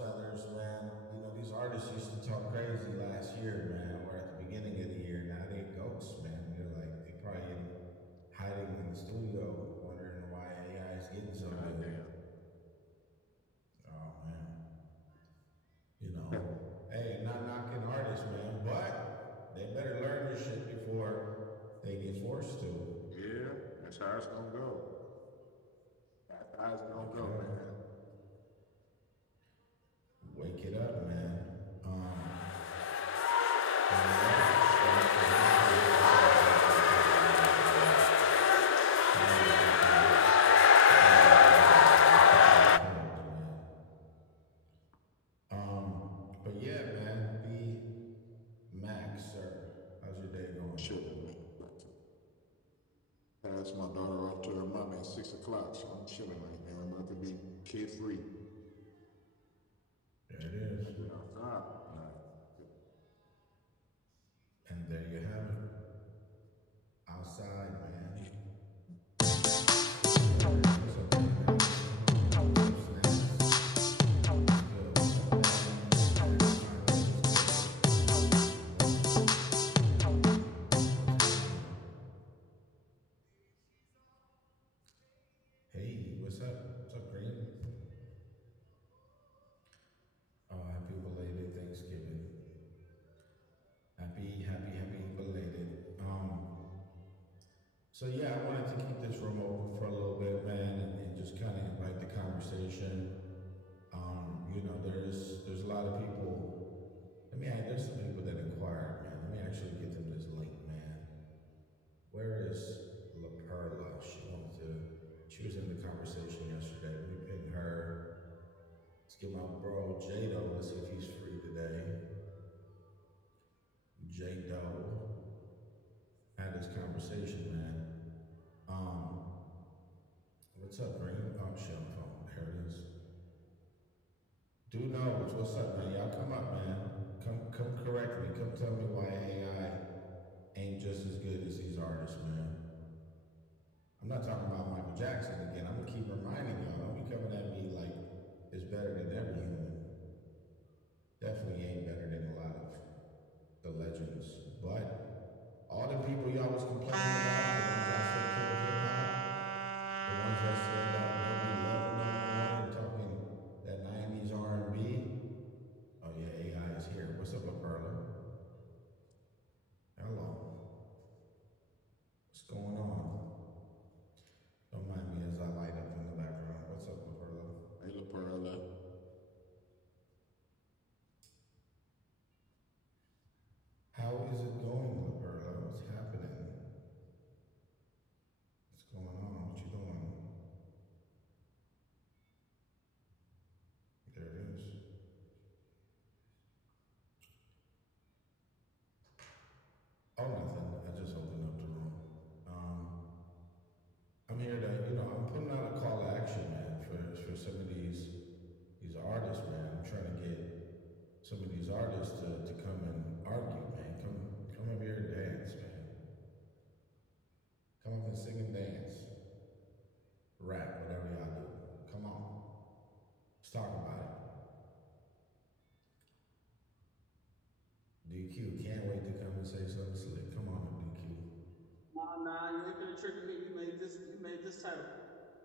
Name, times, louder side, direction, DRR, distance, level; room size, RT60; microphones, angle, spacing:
voice 1, 0.0-7.7 8.3-11.9 13.8-14.5 16.0-16.4 16.9-18.9 19.5-21.2 21.8-22.9 27.0-27.4 30.2-31.4 31.8-32.3 33.9-34.5 34.8-38.0 39.1-40.1 40.9-43.6 45.5-46.0 46.4-47.8 48.7-49.6 50.0-50.9 60.3-60.9 64.6-65.5 67.1-68.3 69.8-73.5 74.4-77.6 78.7-79.2 81.0-81.7 85.7-86.5 86.9-87.4 90.5-92.3 94.0-95.7 96.0-96.4 97.9-103.1 103.9-106.5 107.3-111.0 112.1-112.8 113.1-114.8 115.3-117.9 119.2-122.0 124.0-125.0 126.4-127.8 128.7-129.1 130.5-132.8 134.7-136.9 137.2-139.8 140.5-142.5 144.0-147.9 148.5-149.8 151.2-152.7 153.6-154.9 155.7-159.1 160.1-163.2 163.6-165.1 166.0-168.0 170.0-170.4 172.5-173.1 174.7-177.5 183.9-186.5 188.9-190.1 194.1-194.7 199.2-199.4 200.2-202.0 202.5-202.9 204.3-208.1 208.8-210.4 211.2-214.3 214.6-215.9 217.8-219.0 220.4-221.6 221.9-222.2 223.4-224.1 228.0-231.2, equal, 45° right, -1 dB, 5.0 m, -41 dB
voice 2, 11.5-12.1 16.3-16.4 23.1-24.8 26.3-27.7 50.8-51.3 51.6-51.7 53.4-58.2 60.8-61.6 61.9-62.2 68.2-68.3 177.8-178.6, left 2 dB, 85° left, 4 dB, 2.0 m, -42 dB
sound 1, 32.4-42.8, left 7 dB, 65° left, 0.5 m, -23 dB
sound 2, 68.9-69.0 69.2-70.8 71.1-74.7 75.0-80.5 80.7-81.5, left 2 dB, 20° left, 0.7 m, -28 dB
sound 3, 156.9-162.7, right 6 dB, 80° right, 1.1 m, -37 dB
voice 3, 231.9-234.9, right 1 dB, 20° right, -2 dB, 3.5 m, -43 dB
29.0 x 17.0 x 6.4 m, 2.6 s
head